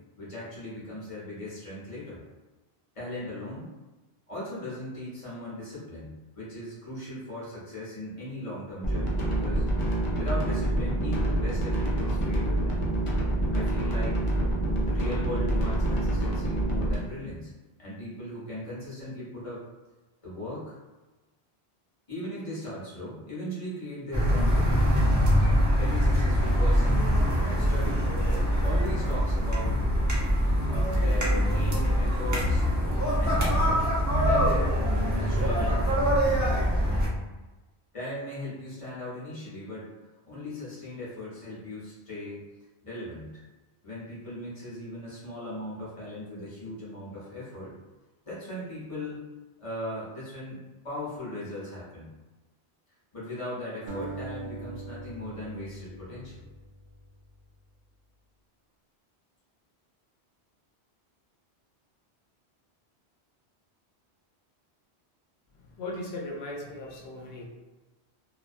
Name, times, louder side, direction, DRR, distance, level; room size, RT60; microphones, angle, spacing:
voice 1, 0.2-2.2 2.9-3.7 4.3-9.6 10.2-12.9 13.5-14.2 14.8-17.5 17.8-19.6 20.2-20.8 22.1-25.1 25.8-27.1 27.4-28.1 28.6-29.8 30.6-32.7 33.2-33.9 34.2-34.8 35.1-36.1 37.9-39.9 40.3-42.4 42.8-43.4 43.8-47.8 48.2-49.2 49.6-52.1 53.1-56.5, left 1 dB, 35° left, -9 dB, 0.8 m, -38 dB
sound 1, 8.8-16.9, right 1 dB, 50° left, 0.3 m, -27 dB
sound 2, 24.1-37.1, equal, 25° right, 0.4 m, -24 dB
sound 3, 53.9-57.1, right 3 dB, 60° right, 0.7 m, -41 dB
voice 2, 65.8-67.5, left 2 dB, 70° left, -1 dB, 0.8 m, -37 dB
2.3 x 2.1 x 2.5 m, 1.2 s
omnidirectional pair, 1.1 m